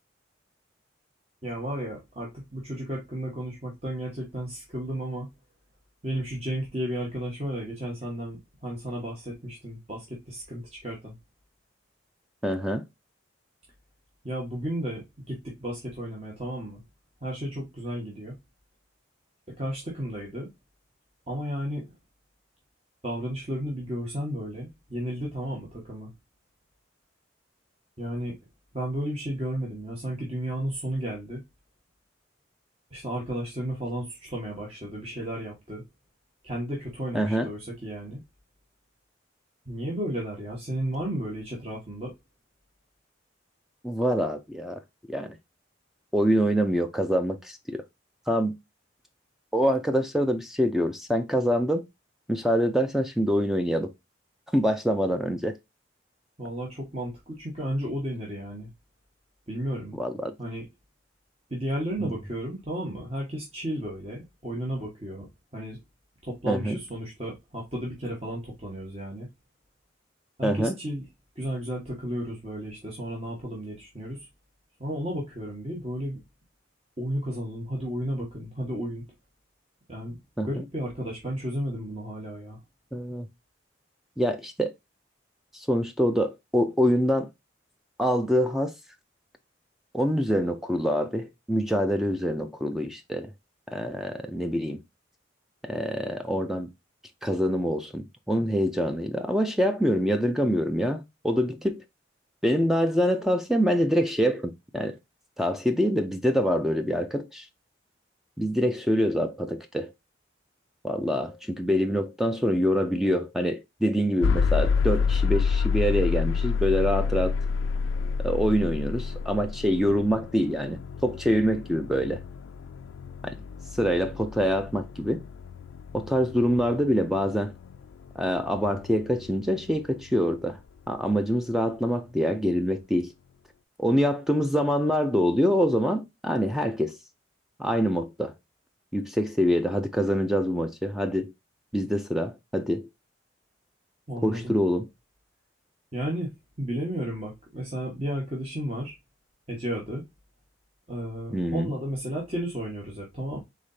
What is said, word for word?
Ya var ya, artık bu çocuk hakkında konuşmaktan gerçekten sıkıldım ama benim şu Cenk diye bir arkadaş var ya, geçen senden hani sana bahsetmiştim, baskette sıkıntı çıkartan. Hı hı. Ya bugün de gittik basket oynamaya, tamam mı? Her şey çok güzel gidiyor. E, karşı takımdaydı ama yani davranışlarını bir görsen böyle, yenildi tamam mı takımı? Yani ben böyle bir şey görmedim ya, sanki dünyanın sonu geldi. İşte arkadaşlarını falan suçlamaya başladı, bir şeyler yaptı. Kendi de kötü Hı oynamıştı hı. oysa ki yani. Niye böyleler ya? Senin var mı böyle hiç etrafında? Var abi ya. Yani oyun oynamıyor, kazanmak istiyor. Tam o arkadaşlara da biz şey diyoruz. Sen kazandın. Müsaade edersen şimdi oyun oynayalım. Başlamadan önce. Vallahi çok mantıklı, çünkü anca o denir yani. Bilmiyorum. Vallahi. Hani bir diğerlerine bakıyorum, tamam mı? Herkes chill böyle. Oyununa bakıyor. Hani Hı toplanmışız hı. sonuçta, haftada bir kere falan toplanıyoruz yani. Hı Herkes hı. chill. Güzel güzel takılıyoruz böyle işte. Sonra ne yapalım diye düşünüyoruz. Sonra ona bakıyorum bir. Böyle oyunu kazanalım. Hadi oyuna bakın. Hadi oyun. Yani Hı hı. garip bir arkadaş. Ben çözemedim bunu hala ya. Hı. Ya işte sonuçta o da o oyundan aldığı haz onun üzerine kurulu abi. Mücadele üzerine kurulu işte. Ee, ne bileyim. Ee, oradan bir kazanım olsun. Onun heyecanıyla. Ama şey yapmıyorum, yadırgamıyorum ya. O da bir tip. Benim nacizane tavsiyem bence direkt şey yapın. Yani tavsiye değil de bizde de var böyle bir arkadaş. Biz direkt söylüyoruz abi pataküte. Vallahi çünkü belli bir noktadan sonra yorabiliyor. Hani dediğin gibi mesela dört kişi beş kişi bir araya gelmişiz. Böyle rahat rahat e, oyun oynuyoruz. Ama şey yorulmak değil yani. Top çevirmek gibi böyle. Hani sırayla potaya atmak gibi. O tarz durumlarda bile bazen e, abartıya kaçınca şey kaçıyor orada. Ha, amacımız rahatlamaktı ya, gerilmek değil. Onu yaptığımız zamanlar da oluyor. O zaman hani herkes aynı modda. Yüksek seviyede. Hadi kazanacağız bu maçı. Hadi bizde sıra. Hadi koştur Anladım. oğlum. Yani bilemiyorum bak. Mesela bir arkadaşım var. Ece adı. Ee, Hı hı. Onunla da mesela tenis oynuyoruz hep, tamam.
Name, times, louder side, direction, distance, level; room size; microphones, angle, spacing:
voice 1, 1.4-5.3 6.0-11.1 14.2-16.8 17.2-18.4 19.6-20.5 21.3-21.9 23.0-26.1 28.0-28.4 28.7-31.4 32.9-35.8 36.4-38.2 39.6-42.1 56.4-58.7 59.5-60.0 60.4-60.7 61.5-65.3 65.5-65.8 66.2-69.3 70.4-71.0 71.3-74.3 74.8-76.2 77.0-79.0 79.9-80.2 80.4-82.6 144.1-144.5 145.9-148.9 149.5-150.0 150.9-153.4, equal, 30° right, 1.3 m, -33 dB
voice 2, 12.4-12.8 37.1-37.5 43.8-44.8 45.1-45.4 46.1-47.8 48.3-48.5 49.5-51.8 52.3-53.9 54.5-55.5 59.9-60.3 62.0-62.1 66.5-66.8 70.4-70.7 80.4-80.6 82.9-83.3 84.2-84.7 85.5-87.3 88.0-88.7 89.9-93.3 93.7-94.8 95.6-96.7 97.2-101.8 102.4-105.0 105.4-107.5 108.4-109.9 110.8-117.3 118.2-122.2 123.2-123.4 123.7-125.2 125.9-127.5 128.2-130.6 130.9-133.1 133.8-137.0 137.6-138.3 138.9-141.3 141.7-142.9 144.2-144.9 151.3-151.7, equal, ahead, 0.4 m, -25 dB
sound 1, 114.2-130.2, left 5 dB, 85° left, 0.3 m, -29 dB
4.9 x 3.8 x 2.6 m
head